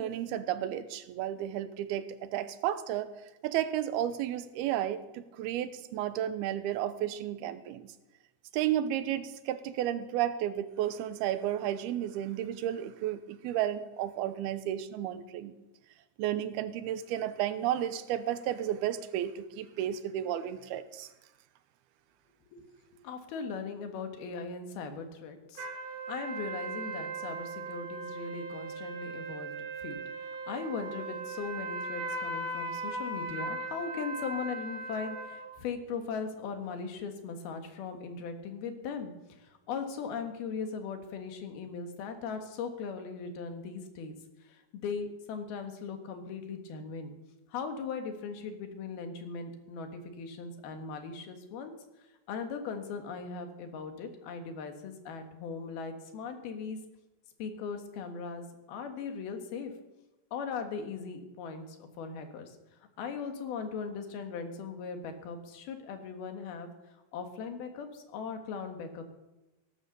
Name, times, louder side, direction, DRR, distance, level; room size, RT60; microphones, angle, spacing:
voice 1, 0.0-3.1 3.4-7.9 8.5-15.5 16.2-21.1, right 11 dB, 90° right, 13 dB, 2.8 m, -32 dB
voice 2, 22.5-25.7 26.1-29.5 29.8-44.2 44.4-47.1 47.5-51.7 52.3-56.8 57.4-59.7 60.3-62.6 63.0-66.7 67.1-69.0, left 5 dB, 80° left, 6 dB, 3.6 m, -39 dB
sound 1, 25.6-35.5, right 3 dB, 60° right, 4.2 m, -38 dB
17.5 x 11.0 x 6.9 m, 1.0 s
omnidirectional pair, 4.4 m